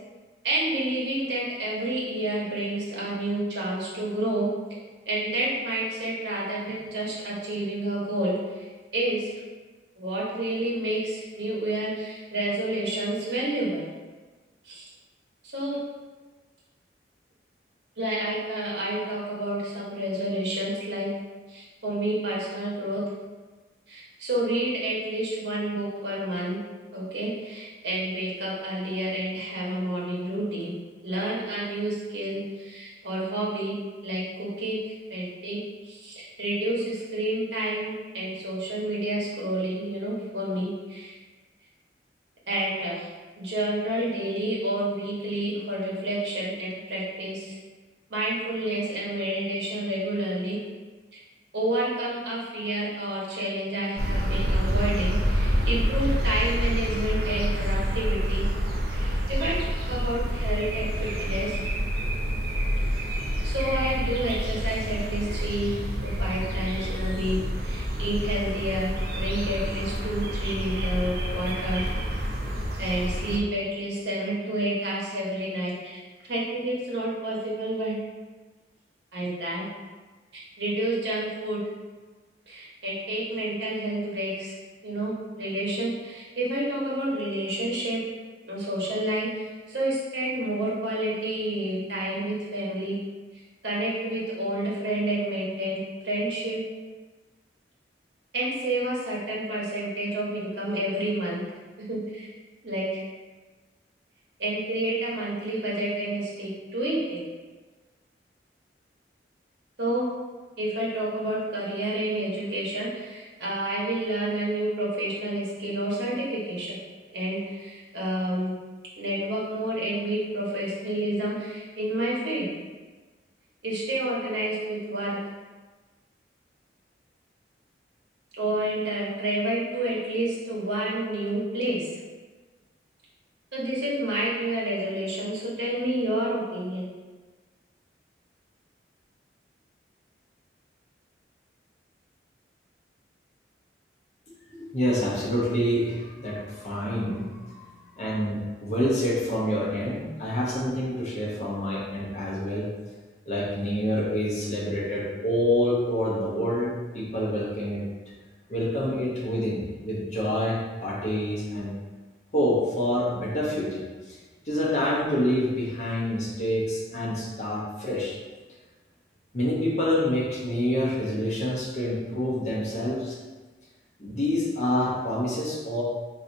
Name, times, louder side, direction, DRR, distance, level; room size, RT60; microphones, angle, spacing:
voice 1, 0.4-4.5 5.1-9.3 10.0-13.8 14.6-14.8 15.4-15.8 18.0-21.1 21.5-23.0 23.9-26.6 26.9-30.7 31.0-33.7 34.0-41.1 42.5-43.1 43.4-47.6 48.1-50.6 51.5-58.5 58.9-59.6 59.9-61.6 63.4-65.7 66.0-68.9 69.2-71.8 72.8-76.0 76.3-77.9 79.1-79.6 80.3-81.6 82.5-84.6 84.8-88.0 88.4-92.9 93.6-96.6 98.3-101.4 101.9-102.3 102.6-103.0 104.4-107.2 109.8-110.1 110.6-116.8 117.1-118.5 119.0-122.5 123.6-125.2 128.3-131.9 133.5-136.8, right 1 dB, 70° right, -6 dB, 1.1 m, -29 dB
sound 1, 54.0-73.4, equal, 55° right, 0.5 m, -28 dB
voice 2, 144.5-152.7 153.3-157.8 158.5-161.7 162.3-164.2 164.4-168.2 169.3-173.2 174.0-175.8, left 1 dB, 40° left, -5 dB, 0.9 m, -27 dB
4.8 x 2.8 x 2.6 m, 1.3 s
head